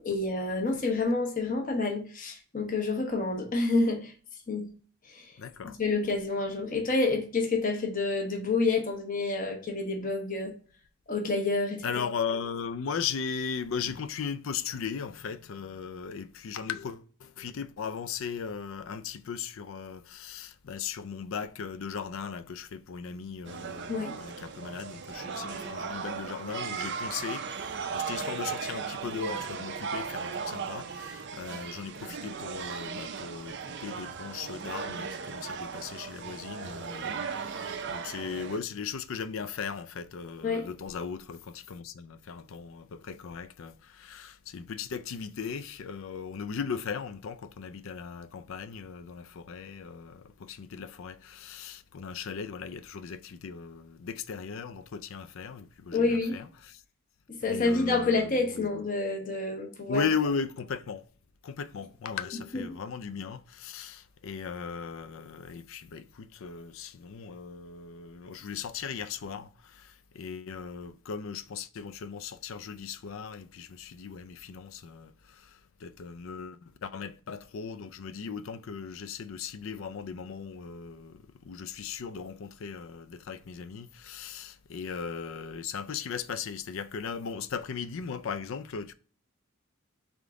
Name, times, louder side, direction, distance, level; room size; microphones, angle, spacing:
voice 1, 0.0-4.7 5.0-5.4 5.8-10.5 11.1-11.9 23.9-24.2 40.4-40.7 55.9-56.4 57.3-60.1 62.5-62.7, left 3 dB, 35° left, 0.9 m, -28 dB
voice 2, 5.4-5.8 11.8-56.8 57.5-58.7 59.9-61.0 61.4-88.9, left 6 dB, 65° left, 0.4 m, -37 dB
sound 1, 23.5-38.6, right 6 dB, 50° right, 0.4 m, -37 dB
3.8 x 3.6 x 3.5 m
head